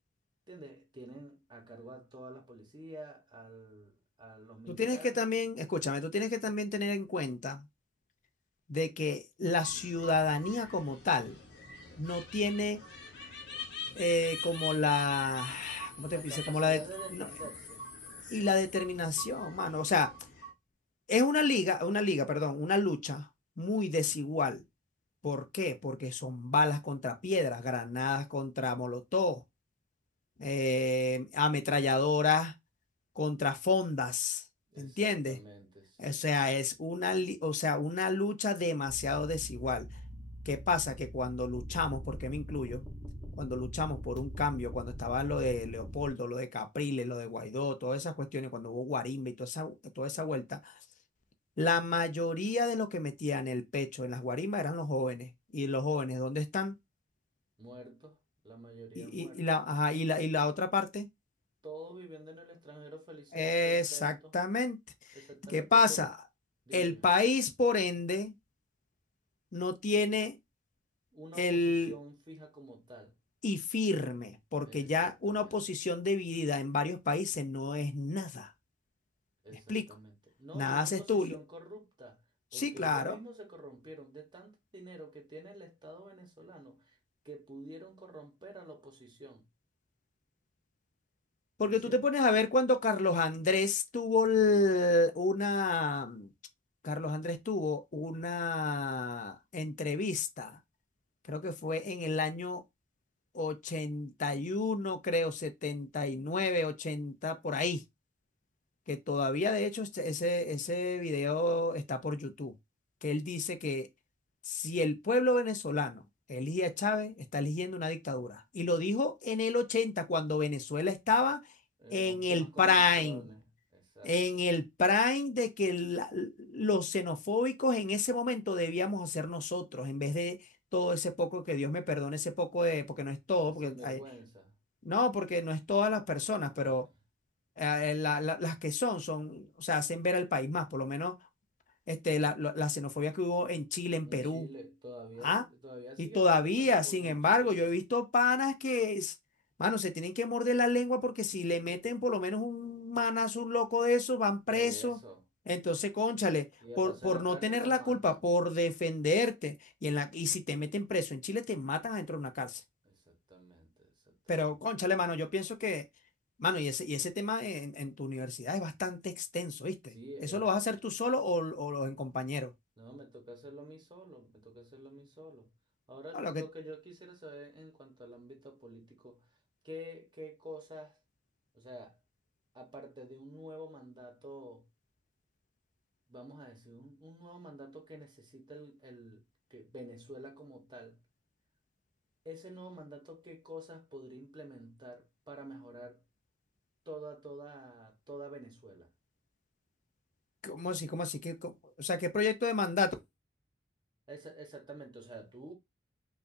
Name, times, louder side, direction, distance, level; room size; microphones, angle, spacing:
voice 1, 0.5-3.9 4.2-5.2 16.0-17.9 34.7-36.2 57.6-58.2 58.4-59.5 61.6-64.3 65.1-66.0 66.7-67.0 71.1-73.1 74.6-75.6 79.4-82.2 82.5-87.0 87.2-89.5 91.7-91.9 121.8-123.4 123.7-124.2 133.5-134.5 136.6-136.9 144.0-147.7 154.5-155.2 156.6-158.2 162.8-164.5 169.9-170.5 172.8-175.5 175.9-179.3 179.6-181.0 181.5-182.0 182.5-184.7 186.1-189.2 189.5-191.0 192.2-196.0 196.9-198.9 204.1-205.5, right 1 dB, 25° right, 1.0 m, -48 dB
voice 2, 4.7-7.6 8.7-11.4 12.0-12.8 13.9-16.8 17.1-17.3 18.3-20.1 21.1-23.3 23.6-24.6 25.2-29.4 30.4-32.5 33.2-34.4 34.8-35.4 36.0-39.9 40.5-42.8 43.4-50.8 51.6-56.7 59.0-61.1 63.3-64.8 65.5-66.1 66.7-68.3 69.5-70.4 71.4-71.9 73.4-78.5 79.7-79.8 80.5-81.4 82.5-83.2 91.6-96.3 96.8-100.6 101.3-102.6 103.3-107.8 108.9-112.5 113.0-113.9 114.5-116.0 116.3-121.4 121.9-123.2 124.0-130.4 130.7-134.0 134.8-136.9 137.6-141.2 141.9-144.5 145.2-145.4 146.0-149.1 149.6-155.0 155.5-156.5 156.8-162.6 164.3-165.8 166.4-169.9 170.2-172.5 176.1-176.4 200.4-203.0, left 3 dB, 45° left, 0.5 m, -31 dB
sound 1, 9.6-20.5, left 3 dB, 65° left, 1.2 m, -44 dB
sound 2, 38.9-46.1, equal, 5° left, 1.1 m, -43 dB
4.9 x 2.5 x 2.6 m
head